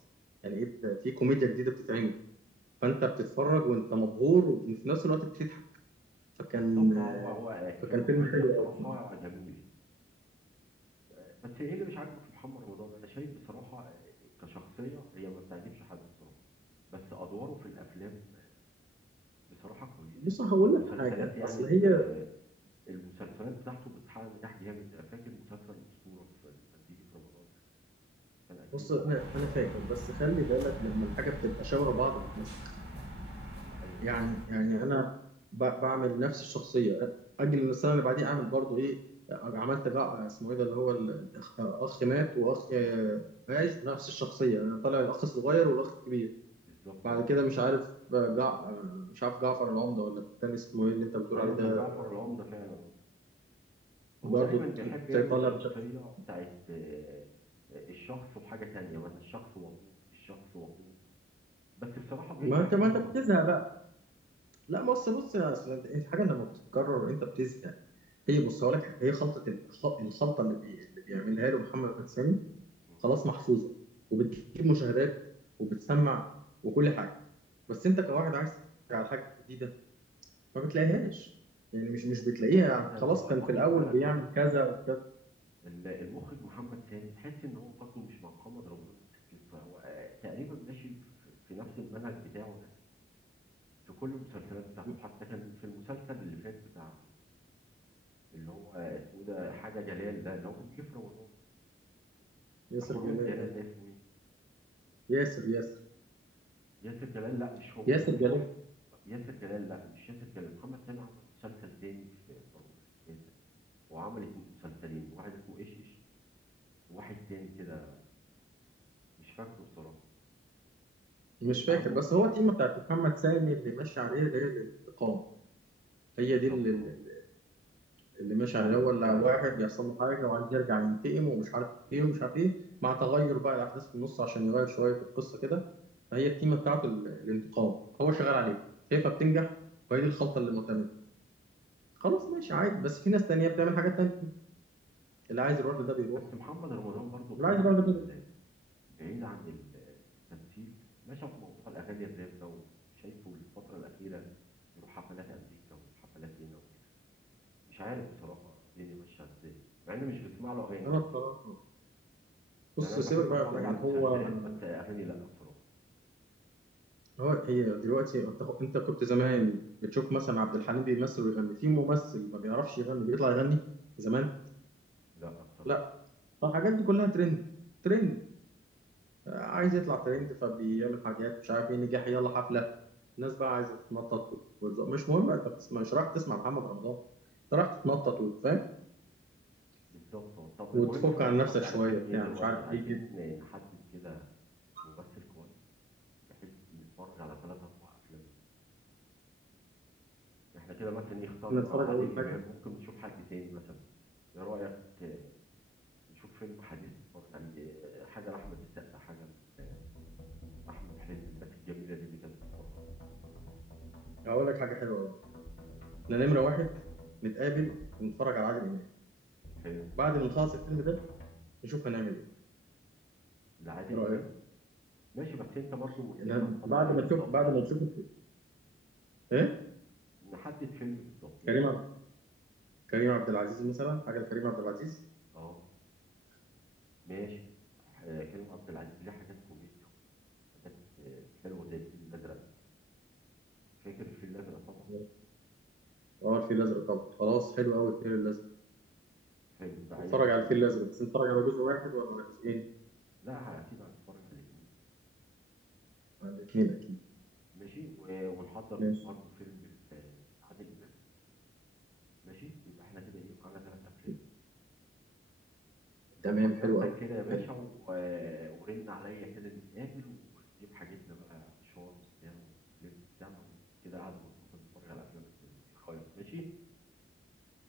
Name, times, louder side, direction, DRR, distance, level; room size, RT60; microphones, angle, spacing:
voice 1, 0.4-2.1 2.8-5.6 6.5-7.4 7.9-8.9 20.2-22.0 28.7-32.7 34.0-35.1 35.5-37.1 37.4-39.0 39.3-46.3 47.0-47.8 48.1-52.1 54.2-54.6 55.1-55.5 62.4-63.6 64.7-66.5 66.7-67.7 68.3-72.4 73.0-73.6 74.1-75.1 75.6-76.2 76.6-77.1 77.7-78.5 78.9-79.2 79.5-79.7 80.5-81.3 81.7-85.0 102.7-103.5 105.1-105.7 107.9-108.4 121.4-124.7 125.0-125.2 126.2-127.2 128.2-131.6 131.9-132.5 132.8-135.6 136.1-138.6 138.9-139.5 139.9-140.9 142.0-144.3 145.3-146.2 147.4-148.0 160.8-161.6 162.8-164.6 167.2-169.6 169.9-173.6 174.0-174.3 175.7-175.8 176.4-177.4 177.8-178.2 179.3-182.7 183.2-184.2 184.6-185.4 185.7-187.0 187.5-188.6 190.7-193.0 194.8-194.9 201.5-202.3 214.2-215.1 216.1-216.7 217.2-217.7 218.0-218.8 220.0-221.0 221.6-222.3 223.9-224.2 226.2-227.9 229.3-229.5 231.5-231.8 232.9-235.0 244.9-245.0 246.2-248.4 250.1-252.6 256.2-257.0 258.8-258.9 266.2-266.9 267.3-267.4, right 2 dB, 50° right, 4 dB, 0.4 m, -30 dB
voice 2, 6.5-9.5 11.1-16.3 16.9-18.5 19.5-20.2 20.6-22.2 22.9-27.5 28.5-29.1 29.5-29.7 33.8-34.7 46.7-47.2 51.3-52.9 54.2-57.3 57.7-60.9 61.8-63.1 72.9-73.0 82.5-84.2 85.6-89.0 89.3-92.7 93.9-97.1 98.3-101.3 102.8-104.0 106.8-108.4 109.0-113.2 113.9-116.0 116.9-118.0 119.2-119.9 121.4-122.4 126.3-126.9 128.5-129.5 142.2-142.5 145.5-148.2 149.0-150.0 150.3-150.7 151.0-152.7 153.0-154.2 154.7-156.7 157.7-159.5 159.9-160.9 162.8-165.5 175.1-175.7 179.6-180.3 189.9-193.6 193.9-194.2 194.8-195.6 196.3-198.3 200.5-203.8 204.3-205.3 206.1-208.6 208.9-209.8 210.7-212.3 212.6-212.8 219.6-219.8 223.6-224.3 225.1-227.8 230.2-231.7 235.3-235.6 237.0-237.4 237.9-239.9 240.6-240.7 241.0-242.3 243.8-244.9 249.6-250.7 253.2-254.7 257.5-260.9 262.2-263.8 264.0-264.1 266.2-270.4 270.7-272.5 272.8-272.9 273.2-276.5, equal, 15° right, 0 dB, 1.1 m, -44 dB
sound 1, 29.1-34.5, equal, 70° right, 1.7 m, -42 dB
sound 2, 208.4-208.7 209.6-211.5 212.4-214.3 215.2-217.1 217.6-218.1 219.4-221.3, equal, 40° left, 1.4 m, -49 dB
6.7 x 4.6 x 5.6 m, 0.71 s
head